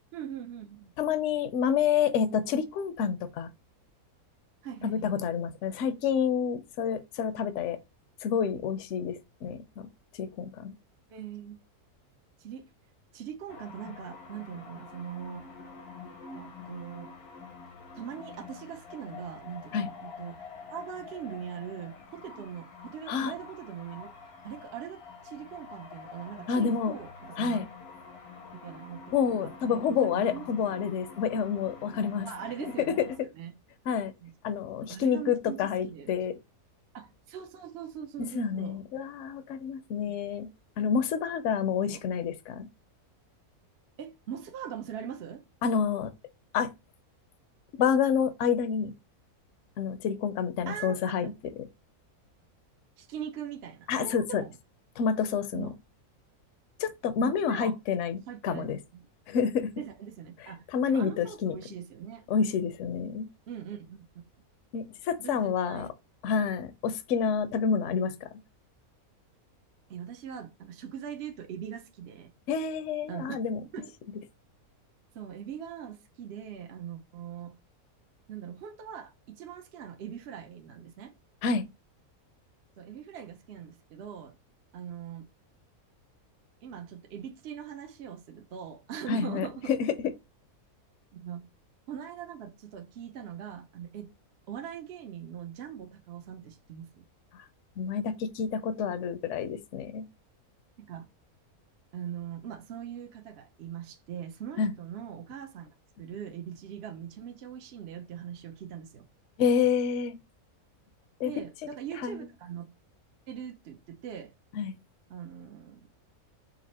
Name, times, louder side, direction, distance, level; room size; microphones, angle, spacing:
voice 1, 0.1-0.9 4.6-5.3 11.1-11.6 12.4-12.7 13.1-15.5 16.3-17.1 17.9-20.4 20.7-24.1 24.4-27.6 28.5-30.8 32.3-33.5 34.2-34.3 34.8-36.1 36.9-38.8 40.1-40.2 41.9-42.0 44.0-45.4 50.7-51.0 51.2-51.3 53.0-54.6 55.5-55.7 57.2-57.8 58.3-59.1 59.8-62.2 63.5-64.2 65.2-65.9 66.3-66.4 69.9-72.3 73.1-73.4 73.7-73.9 75.1-77.6 78.3-81.1 82.8-84.4 84.7-85.3 86.6-89.7 91.1-91.5 91.9-94.1 94.5-97.0 100.8-101.1 101.9-109.1 111.2-112.7 113.3-114.3 115.1-115.9, right 9 dB, 55° right, 0.7 m, -41 dB
voice 2, 1.0-3.5 4.8-7.8 8.2-9.9 10.2-10.7 19.7-19.9 23.1-23.3 26.5-26.9 27.4-27.6 29.1-32.3 32.6-32.7 33.9-34.1 34.4-36.3 38.3-40.5 40.8-42.7 45.6-46.1 46.5-46.7 47.8-48.9 49.8-51.3 53.9-54.4 55.0-55.7 56.8-58.8 59.3-59.7 60.7-61.6 62.3-63.3 64.7-65.9 66.2-68.3 72.5-73.6 81.4-81.6 89.1-90.1 97.8-100.1 104.6-104.7 109.4-110.2 111.2-111.3 112.0-112.2 114.5-114.7, left 7 dB, 60° left, 0.9 m, -28 dB
Lurking in the Dark, 13.5-33.2, left 4 dB, 80° left, 1.3 m, -47 dB
4.2 x 2.4 x 4.1 m
omnidirectional pair, 1.6 m